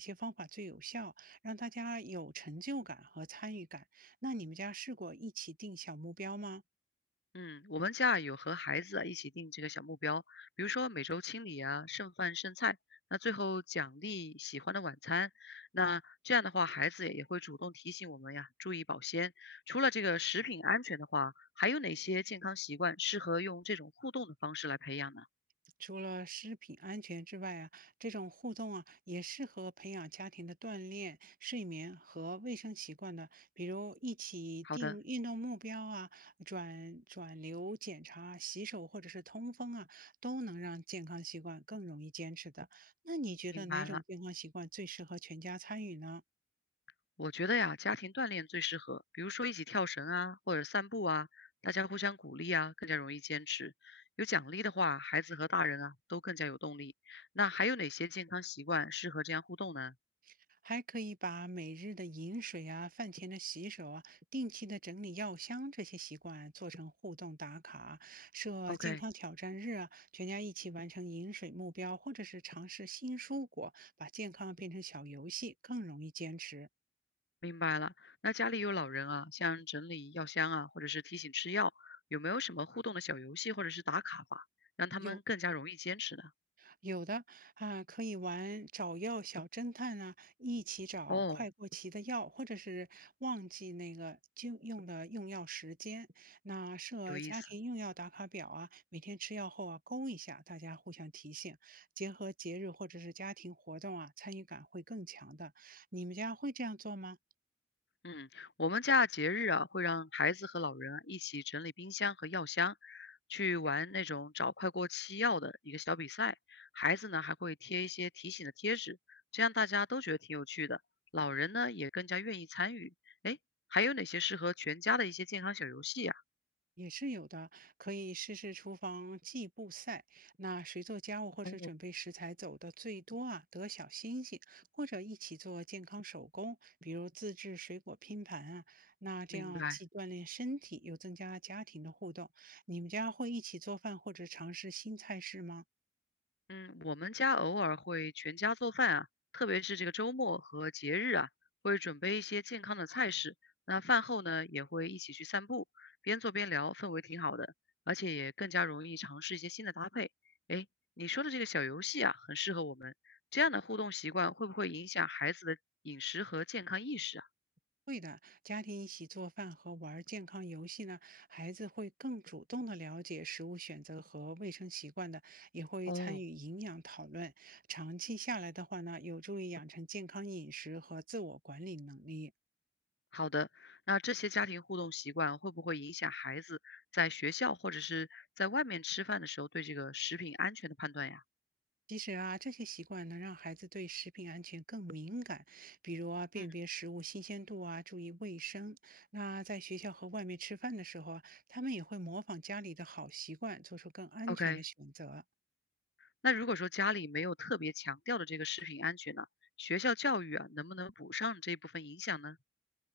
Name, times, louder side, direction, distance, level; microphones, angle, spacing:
voice 1, 0.0-6.6 25.8-46.2 60.2-60.3 60.6-76.7 85.0-85.2 86.6-107.2 126.8-145.6 167.9-182.3 191.9-205.2, right 2 dB, 50° right, 5.2 m, -43 dB
voice 2, 7.3-12.8 13.1-25.3 34.6-35.0 43.5-44.0 47.2-59.9 68.7-69.0 77.4-84.4 84.8-86.3 91.1-91.4 97.1-97.4 108.0-120.8 121.1-122.9 123.2-123.4 123.7-126.2 131.4-131.7 139.3-139.8 146.5-149.1 149.3-151.3 151.6-153.3 153.7-157.5 157.9-160.1 160.5-160.7 161.0-162.9 163.3-165.6 165.8-167.3 175.9-176.2 183.1-191.2 204.3-204.6 206.2-209.3 209.6-212.4, left 4 dB, 70° left, 2.2 m, -35 dB
head